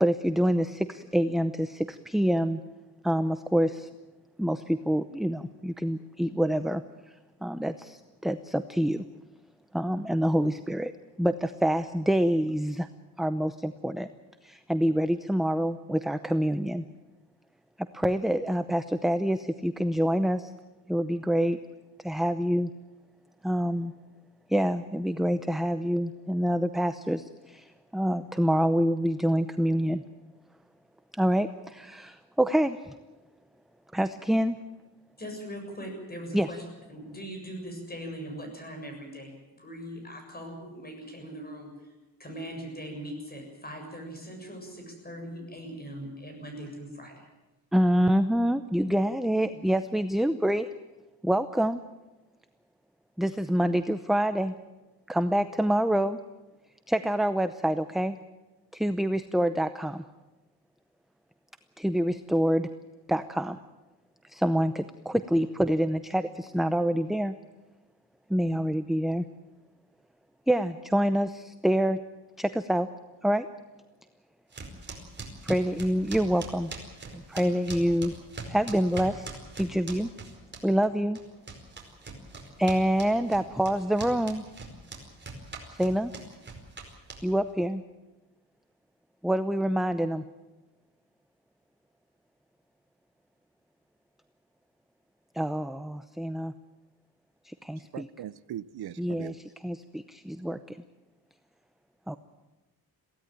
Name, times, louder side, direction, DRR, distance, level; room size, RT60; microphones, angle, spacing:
voice 1, 0.0-2.6 3.0-3.9 4.4-6.8 7.4-9.0 9.7-10.9 11.2-12.9 13.2-14.1 14.4-16.8 17.9-20.5 20.9-21.6 22.0-22.7 23.4-23.9 24.5-30.0 31.2-32.9 33.9-34.6 36.3-36.5 47.7-50.7 51.2-51.8 53.2-54.5 55.1-56.2 56.9-58.2 58.7-60.0 61.8-62.7 63.1-63.6 64.3-67.4 68.3-69.2 70.5-72.0 72.4-72.9 73.2-73.5 75.4-76.7 77.1-78.1 78.5-79.3 79.6-80.1 80.6-81.2 82.6-84.4 85.7-86.1 87.2-87.8 89.2-90.2 95.3-96.5 97.4-98.1 99.0-100.8 102.1-102.2, equal, ahead, 10 dB, 0.7 m, -26 dB
voice 2, 35.2-36.6 36.9-41.9 42.2-47.3, equal, 25° left, 3 dB, 7.5 m, -40 dB
sound 1, 74.5-80.9 81.1-87.5, right 3 dB, 30° right, 4.9 m, -42 dB
voice 3, 97.9-99.4, right 11 dB, 75° right, 17 dB, 0.7 m, -40 dB
23.0 x 16.5 x 9.2 m, 1.1 s
wide cardioid pair, 125°, 38 cm